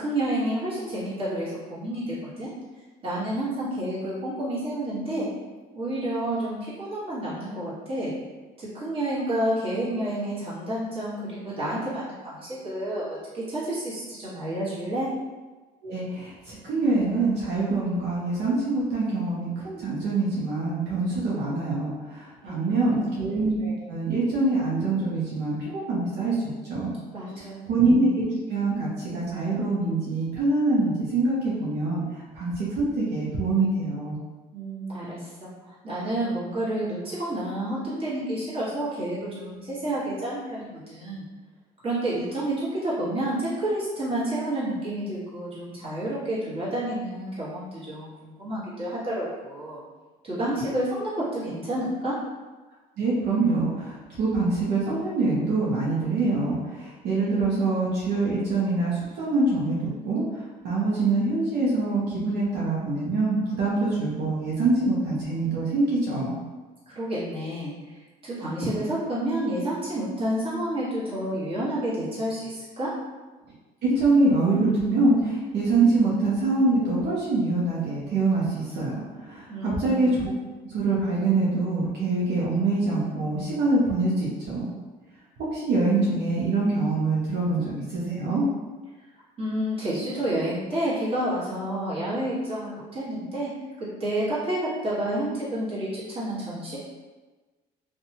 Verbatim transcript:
즉흥 여행이 훨씬 재밌다 그래서 고민이 되거든. 나는 항상 계획을 꼼꼼히 세우는데 오히려 좀 피곤함만 남는 것 같아. 즉흥 여행과 계획 여행의 장단점 그리고 나한테 맞는 방식을 어떻게 찾을 수 있을지 좀 알려줄래? 네, 즉흥 여행은 자유로움과 예상치 못한 경험이 큰 장점이지만 변수도 많아요. 반면 계획 여행은 일정이 안정적이지만 피곤감이 쌓일 수 있죠. 맞아. 본인에게 중요한 가치가 자유로움인지 편안함인지 생각해 보면 방식 선택에 도움이 돼요. 음, 알았어. 나는 뭔가를 놓치거나 허둥대는 게 싫어서 계획을 좀 세세하게 짜는 편이거든. 그런데 일정이 쪼개다 보면 체크리스트만 채우는 느낌이 들고 좀 자유롭게 돌아다니는 경험도 좀 궁금하기도 하더라고. 두 방식을 섞는 것도 괜찮을까? 네, 그럼요. 두 방식을 섞는 여행도 많이들 해요. 예를 들어서 주요 일정이나 숙소만 정해두고 나머지는 현지에서 기분에 따라 보내면 부담도 줄고 예상치 못한 재미도 생기죠. 그러겠네. 두 방식을 섞으면 예상치 못한 상황에도 더 유연하게 대처할 수 있을까? 일정에 여유를 두면 예상치 못한 상황에도 훨씬 유연하게 대응할 수 있어요. 갑자기 좋은 음, 장소를 발견해도 계획에 얽매이지 않고 시간을 보낼 수 있죠. 혹시 여행 중에 이런 경험을 들어본 적 있으세요? 음, 제주도 여행 때 비가 와서 야외 일정을 못 했는데 그때 카페에 갔다가 현지 분들이 추천한 전시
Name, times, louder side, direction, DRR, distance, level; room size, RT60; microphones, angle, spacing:
voice 1, 0.0-2.5 3.0-5.3 5.7-8.1 8.6-13.0 13.3-15.1 22.4-23.1 27.1-27.7 34.5-41.2 41.8-49.8 50.2-52.2 66.9-72.9 79.5-80.2 89.4-93.5 93.8-96.8, right 1 dB, 30° right, -9 dB, 1.3 m, -30 dB
voice 2, 15.8-25.6 25.9-27.0 27.7-32.0 32.3-34.2 53.0-66.4 73.8-80.3 80.7-84.7 85.5-88.5, right 2 dB, 70° right, -7 dB, 0.7 m, -24 dB
2.6 x 2.3 x 2.8 m, 1.3 s
cardioid pair, 115°, 18 cm